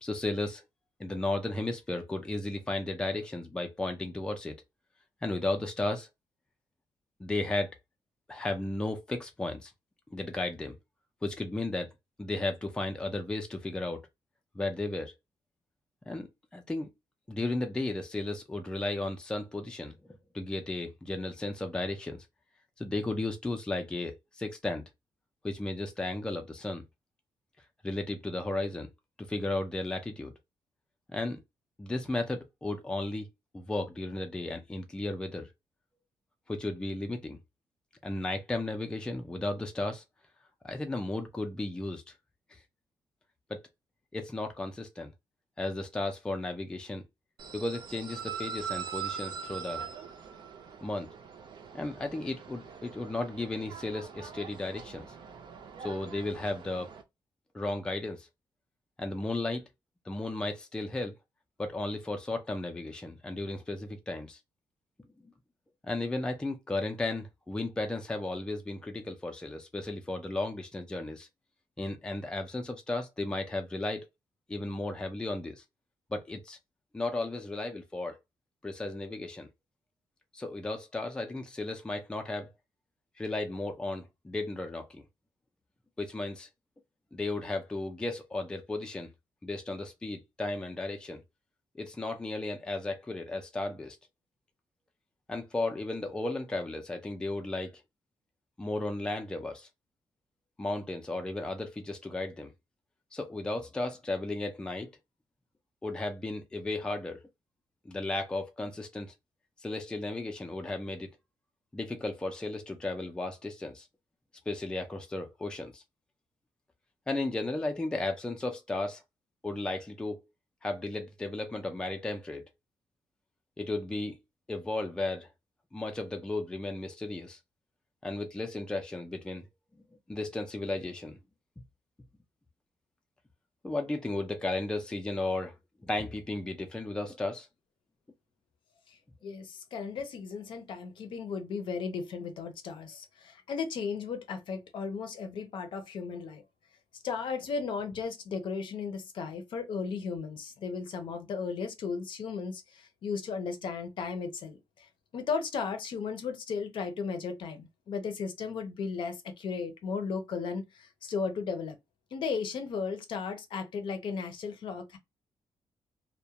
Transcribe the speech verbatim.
So sailors in the northern hemisphere could easily find their directions by pointing towards it. And without the stars, they had have no fixed points that guide them, which could mean that they have to find other ways to figure out where they were. And I think during the day, the sailors would rely on sun position to get a general sense of directions. So they could use tools like a sextant, which measures the angle of the sun relative to the horizon to figure out their latitude. And this method would only work during the day and in clear weather, which would be limiting. And nighttime navigation without the stars, I think the mode could be used, but it's not consistent as the stars for navigation because it changes the phases and positions through the month. And I think it would it would not give any sailors a steady directions. So they will have the wrong guidance. And the moonlight, the moon might still help, but only for short term navigation and during specific times. And even I think current and wind patterns have always been critical for sailors, especially for the long distance journeys. In and the absence of stars, they might have relied even more heavily on this, but it's not always reliable for precise navigation. So without stars, I think sailors might not have relied more on dead knocking, which means they would have to guess on their position based on the speed, time, and direction. It's not nearly an- as accurate as star based. And for even the overland travelers, I think they would like more on land rivers, mountains, or even other features to guide them. So without stars, traveling at night would have been a way harder. The lack of consistent celestial navigation would have made it difficult for sailors to travel vast distance, especially across the oceans. And in general, I think the absence of stars would likely to have delayed the development of maritime trade. It would be a world where much of the globe remained mysterious and with less interaction between distant civilization. What do you think? Would the calendar season or timekeeping be different without stars? Yes, calendar seasons and timekeeping would be very different without stars, and the change would affect almost every part of human life. Stars were not just decoration in the sky for early humans, they were some of the earliest tools humans used to understand time itself. Without stars, humans would still try to measure time, but the system would be less accurate, more local, and slower to develop. In the ancient world, stars acted like a natural clock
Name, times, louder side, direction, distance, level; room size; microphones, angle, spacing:
voice 1, 0.0-0.6 1.0-4.6 5.2-6.1 7.2-7.7 8.3-9.7 10.1-10.8 11.2-11.9 12.2-14.0 14.6-15.1 16.1-16.3 16.5-16.9 17.3-19.9 20.3-22.2 22.8-24.8 25.4-26.8 27.8-28.9 29.3-30.3 31.1-31.4 31.8-33.3 33.5-35.5 36.5-37.4 38.0-40.0 40.6-42.0 43.5-43.6 44.1-45.1 45.6-47.0 47.5-49.8 50.8-51.1 51.7-55.1 55.8-56.9 57.5-58.3 59.0-59.6 60.1-61.1 61.6-64.4 65.8-71.3 71.8-74.1 74.5-75.6 76.1-76.6 76.9-78.2 78.6-79.5 80.3-82.5 83.2-85.0 86.0-86.5 87.1-89.1 89.4-91.2 91.8-94.0 95.3-97.8 98.6-99.7 100.6-102.5 103.1-104.9 105.8-107.2 107.9-109.1 109.6-111.1 111.7-113.9 114.5-115.8 117.1-119.0 119.4-120.2 120.6-122.4 123.6-124.2 124.5-125.3 125.7-127.4 128.0-129.4 130.1-131.2 133.6-135.5 135.8-137.5, left 2 dB, 10° left, 0.4 m, -34 dB
sound 1, 47.4-57.0, right 7 dB, 55° right, 0.5 m, -42 dB
voice 2, 138.9-146.4 147.0-161.8 162.1-165.0, left 5 dB, 65° left, 0.6 m, -35 dB
2.3 x 2.1 x 2.7 m
wide cardioid pair, 180°, 9 cm